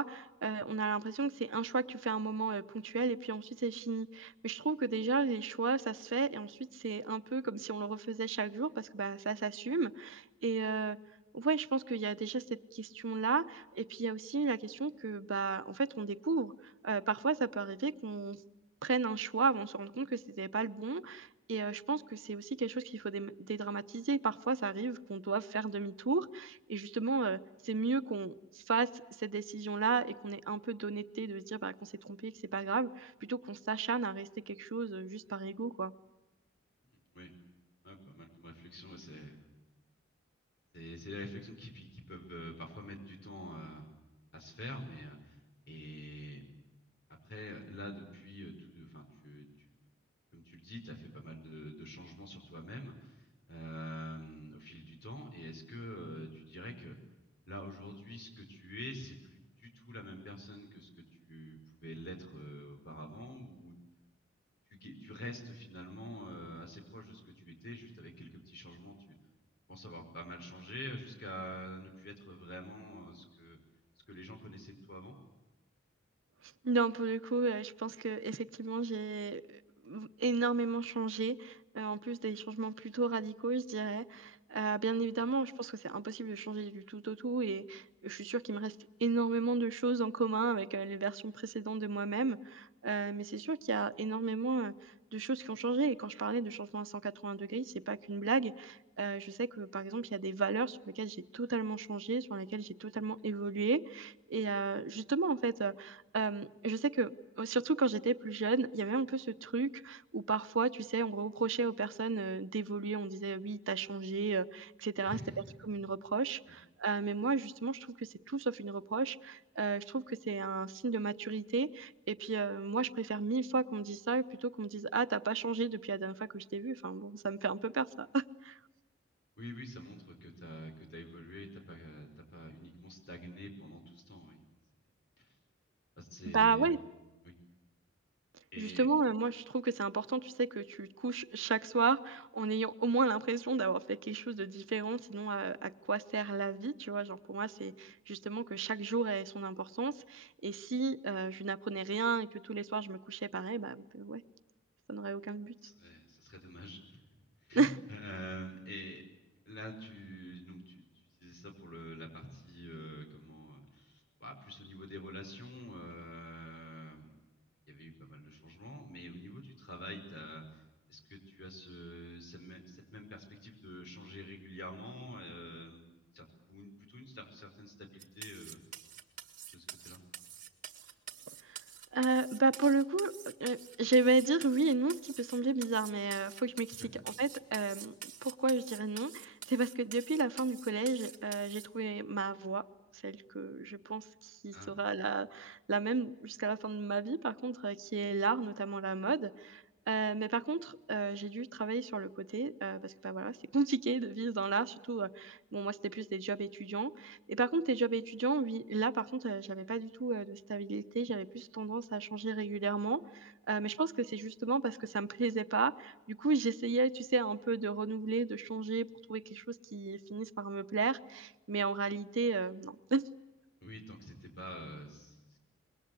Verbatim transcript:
heu, on a l'impression que c'est un choix que tu fais à un moment, heu, ponctuel et puis ensuite c'est fini. Mais je trouve que déjà les choix, ça se fait et ensuite c'est un peu comme si on le refaisait chaque jour parce que, bah, ça s'assume et heu, ouais, je pense qu'il y a déjà cette question-là et puis il y a aussi la question que, bah, en fait, on découvre. Heu, parfois ça peut arriver qu'on s prenne un choix avant de se rendre compte que c'était pas le bon et heu, je pense que c'est aussi quelque chose qu'il faut dém dédramatiser. Parfois ça arrive qu'on doive faire demi-tour et justement, heu, c'est mieux qu'on fasse cette décision-là et qu'on ait un peu d'honnêteté de se dire, bah, qu'on s'est trompé, que c'est pas grave, plutôt qu'on s'acharne à rester quelque chose, heu, juste par ego, quoi. Oui. Ouais, pas mal comme réflexion, ouais, c'est c'est c'est des réflexions qui puis qui peuvent, heu, parfois mettre du temps à à se faire, mais heu et après, là, depuis, heu, tout enfin, tu tu comme tu le dis, tu as fait pas mal de de changements sur toi-même, hem, au fil du temps et est-ce que, heu, tu dirais que là, aujourd'hui, ce que tu es, c'est plus du tout la même personne que ce que tu pouvais l'être, heu, auparavant? Ou tu gai tu restes finalement, heu, assez proche de ce que tu étais, juste avec quelques petits changements, tu tu penses avoir pas mal changé, jusqu'à ne plus être vraiment, heu, ce que ce que les gens connaissaient de toi avant? Non, pour le coup, heu, je pense qu'effectivement j'ai, v énormément changé, heu, en plus des changements plutôt radicaux, je dirais. Heu, bien évidemment, je pense que c'est impossible de changer du tout au tout et je suis sûre qu'il me reste énormément de choses en commun avec, heu, les versions précédentes de moi-même. Heu, mais c'est sûr qu'il y a énormément, heu, de choses qui ont changé et quand je parlais de changement à cent quatre-vingts degrés, c'est pas qu'une blague. Heu, je sais que, par exemple, il y a des valeurs sur lesquelles j'ai totalement changé, sur lesquelles j'ai totalement évolué et heu, justement, en fait, Hem, je sais que, heu, surtout quand j'étais plus jeune, il y avait un peu ce truc où parfois, tu sais, on reprochait aux personnes, heu, d'évoluer. On disait: «Oui, tu as changé», heu, et cetera. C'était perçu comme une reproche. Mmh. Heu, mais moi, justement, je trouve que c'est tout sauf une reproche. Heu, je trouve que c'est un signe de maturité et puis, heu, moi, je préfère mille fois qu'on me dise ça plutôt qu'on me dise: «Ah, tu as pas changé depuis la dernière fois que je t'ai vu». Enfin bon, ça me fait un peu peur ça. Oui, oui, ça montre que tu as que tu as évolué, tu as pas, heu, tu as pas uniquement stagné pendant tout ce temps, oui. C'est bah, Bah, c'est ouais. oui et Justement, heu, moi je trouve que c'est important, tu sais, que tu te couches chaque soir en ayant au moins l'impression d'avoir fait quelque chose de différent, sinon, heu, à quoi sert la vie, tu vois? Genre pour moi, c'est justement que chaque jour ait son importance et si, heu, je n'apprenais rien et que tous les soirs je me couchais pareil, bah, b ouais, ça n'aurait aucun but. ce serait ce serait dommage. Hem et là, tu donc tu tu disais ça pour le la partie, heu, comment, heu, bah, plus au niveau des relations, hem, il y avait eu pas mal de changements, mais au niveau du travail, tu est-ce que tu as ce ce mê cette même perspective de changer régulièrement, hem, cert ou une plutôt une cer certaine stabilité, heu, de ce côté-là? Heu, bah, pour le coup, heu, je vais dire oui et non, ce qui peut sembler bizarre, mais heu, faut que je m'explique. En fait, hem, pourquoi je dirais non? C'est parce que depuis la fin du collège, heu, j'ai trouvé ma voie, celle que je pense qui Ah, sera la la même jusqu'à la fin de ma vie, par contre, heu, qui est l'art, notamment la mode. Heu, mais par contre, heu, j'ai dû travailler sur le côté, heu, parce que, bah, voilà, c'est compliqué de vivre dans l'art, surtout, heu, bon, moi, c'était plus des jobs étudiants et par contre, les jobs étudiants, oui, là, par contre, heu, j'avais pas du tout, heu, de stabilité, j'avais plus tendance à changer régulièrement, heu, mais je pense que c'est justement parce que ça me plaisait pas. Du coup, j'essayais, tu sais, un peu de renouveler, de changer pour trouver quelque chose qui finisse par me plaire, mais en réalité, heu, non. oui, tant que c'était pas, heu,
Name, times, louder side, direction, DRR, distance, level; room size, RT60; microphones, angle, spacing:
voice 1, 0.0-11.0 11.3-12.4 12.7-16.5 16.8-18.4 18.8-27.4 27.6-28.9 29.2-35.9 76.6-88.7 89.0-107.1 107.4-115.2 115.6-128.6 136.3-136.8 138.6-154.2 154.9-155.5 157.5-157.7 181.5-181.6 181.9-186.8 187.0-187.9 188.2-192.6 193.0-223.1, right 4 dB, 80° right, 13 dB, 0.8 m, -33 dB
voice 2, 37.8-39.4 40.7-43.9 44.3-45.4 45.7-46.4 47.2-49.7 50.3-56.9 57.4-60.9 61.2-63.7 64.7-69.1 69.7-73.6 74.1-75.1 115.0-115.7 129.4-134.4 135.2-135.3 136.0-136.8 137.2-137.4 138.5-138.9 155.6-157.0 157.4-159.0 159.5-160.8 161.2-167.1 167.7-170.6 170.9-175.9 176.1-178.6 179.5-180.0 186.8-186.9 194.5-194.7 223.6-225.2, equal, 55° left, 5 dB, 5.8 m, -47 dB
sound 1, 178.0-191.7, right 10 dB, 45° right, 2.0 m, -48 dB
26.0 x 22.0 x 8.2 m, 1.0 s
head